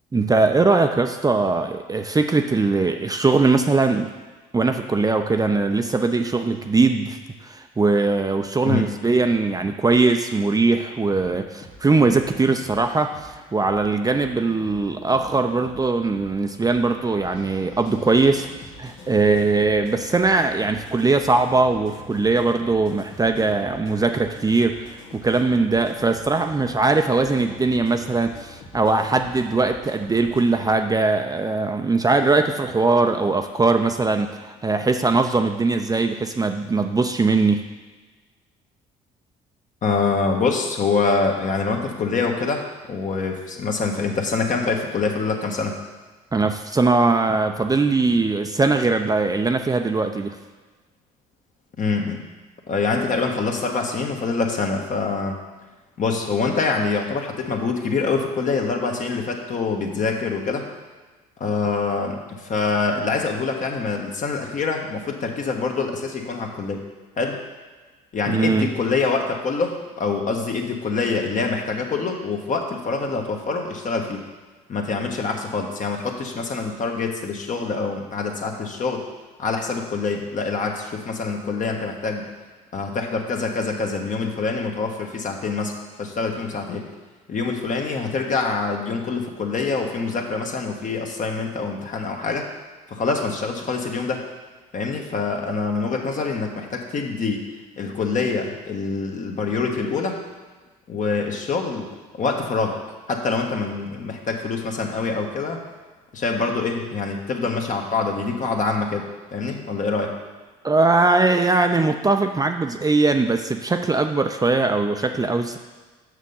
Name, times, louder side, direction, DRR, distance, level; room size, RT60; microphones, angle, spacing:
voice 1, 0.1-4.1 4.5-18.5 18.8-37.7 46.3-50.4 68.3-68.7 110.6-115.6, right 3 dB, 20° right, 6 dB, 0.6 m, -20 dB
sound 1, 10.9-30.7, left 2 dB, 75° left, 1.5 m, -44 dB
voice 2, 39.8-45.7 51.8-52.2 52.7-55.4 56.0-60.7 61.4-66.8 67.2-67.4 68.1-74.2 74.7-79.1 79.4-82.3 82.7-85.7 86.0-86.9 87.3-92.5 92.9-94.2 94.7-97.4 97.8-100.2 100.9-101.9 102.2-102.8 103.1-105.6 106.1-110.1, left 4 dB, 45° left, 2 dB, 1.4 m, -25 dB
6.4 x 6.4 x 5.5 m, 1.3 s
hypercardioid pair, 55°, 18 cm